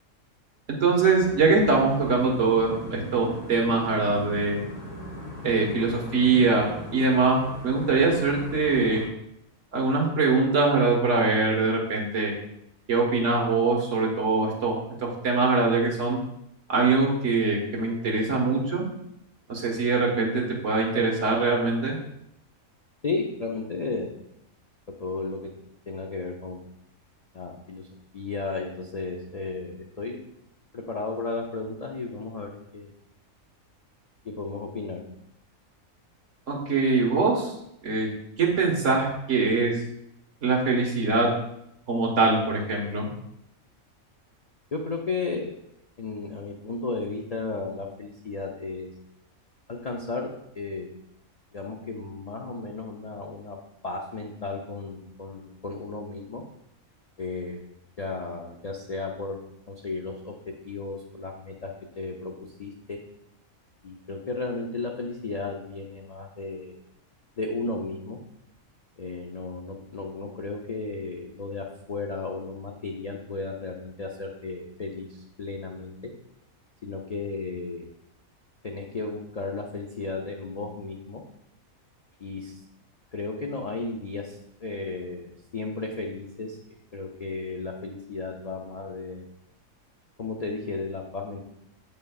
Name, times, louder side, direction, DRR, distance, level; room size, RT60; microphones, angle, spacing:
voice 1, 0.7-4.6 5.4-9.0 9.7-12.3 12.9-16.2 16.7-18.8 19.5-21.9 36.5-37.5 37.8-38.1 38.4-39.8 40.4-41.3 41.9-43.1, right 3 dB, 60° right, -1 dB, 1.6 m, -23 dB
sound 1, 1.1-9.1, equal, 40° left, 2.3 m, -39 dB
voice 2, 23.0-24.1 25.0-25.5 25.9-26.7 27.3-27.9 28.1-30.2 30.7-32.9 34.2-35.0 44.7-45.6 46.0-48.9 49.7-50.3 50.5-51.0 51.5-53.6 53.8-56.4 57.2-57.7 58.0-60.3 60.6-62.3 62.6-63.0 63.8-66.8 67.4-68.2 69.0-76.0 76.8-77.9 78.6-81.2 82.2-82.6 83.1-86.6 86.9-89.3 90.2-91.4, left 3 dB, 65° left, 1 dB, 0.3 m, -34 dB
7.8 x 5.4 x 2.3 m, 0.78 s
omnidirectional pair, 1.5 m